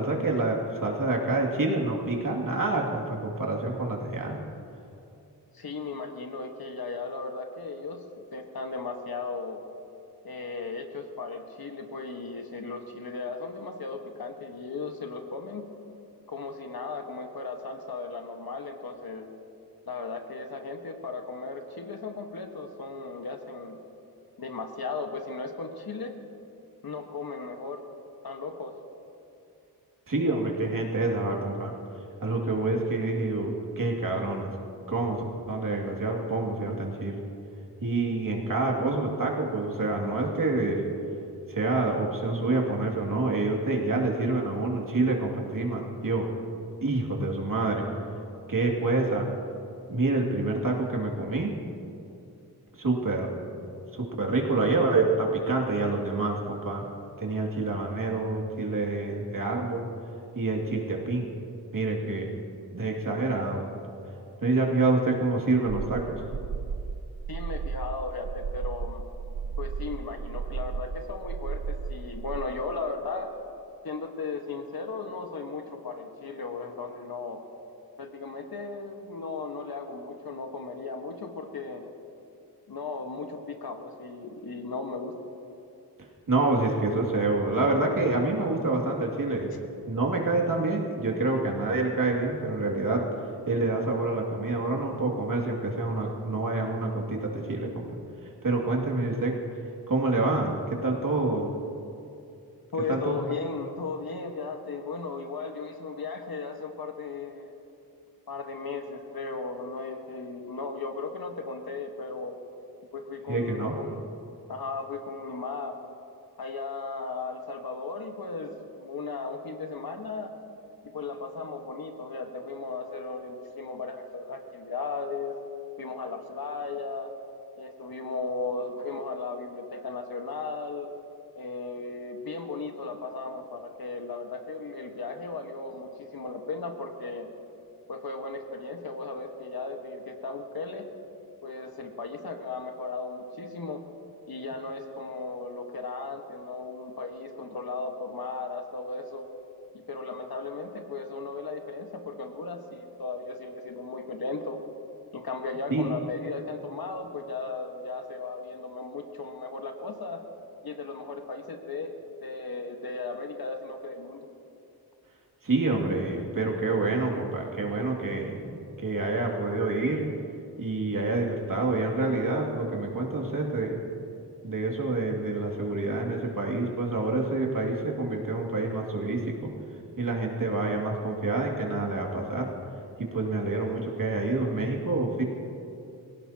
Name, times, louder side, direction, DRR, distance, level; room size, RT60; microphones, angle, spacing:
voice 1, 0.0-4.4 30.1-31.7 32.2-34.5 34.9-37.2 37.8-40.9 41.5-46.3 46.8-47.9 48.5-49.3 49.9-51.6 52.8-53.5 53.9-56.9 57.2-59.9 60.3-61.3 61.7-62.4 62.7-63.7 64.4-66.2 86.3-89.5 89.9-93.1 93.5-97.9 98.4-99.4 99.9-101.5 102.9-103.2 113.3-113.7 155.7-155.9 165.4-170.1 170.6-173.8 174.4-179.5 180.0-182.5 183.0-185.2, right 2 dB, 60° right, -1 dB, 2.6 m, -27 dB
voice 2, 5.5-8.1 8.3-9.6 10.2-15.6 16.3-19.3 19.9-23.8 24.4-26.1 26.8-27.8 28.2-28.7 67.3-69.0 69.6-73.3 73.8-77.4 78.0-81.9 82.7-85.1 102.7-107.5 108.3-112.4 112.9-114.0 114.5-115.8 116.4-120.3 120.8-125.3 125.8-127.1 127.6-130.9 131.3-137.3 137.9-140.9 141.4-143.8 144.3-149.3 149.9-154.6 155.1-160.2 160.6-161.9 162.2-164.3, left 4 dB, 70° left, 4 dB, 1.5 m, -36 dB
sound 1, 65.7-72.5, right 5 dB, 80° right, 0.7 m, -34 dB
25.0 x 17.0 x 2.9 m, 2.7 s
wide cardioid pair, 80°, 38 cm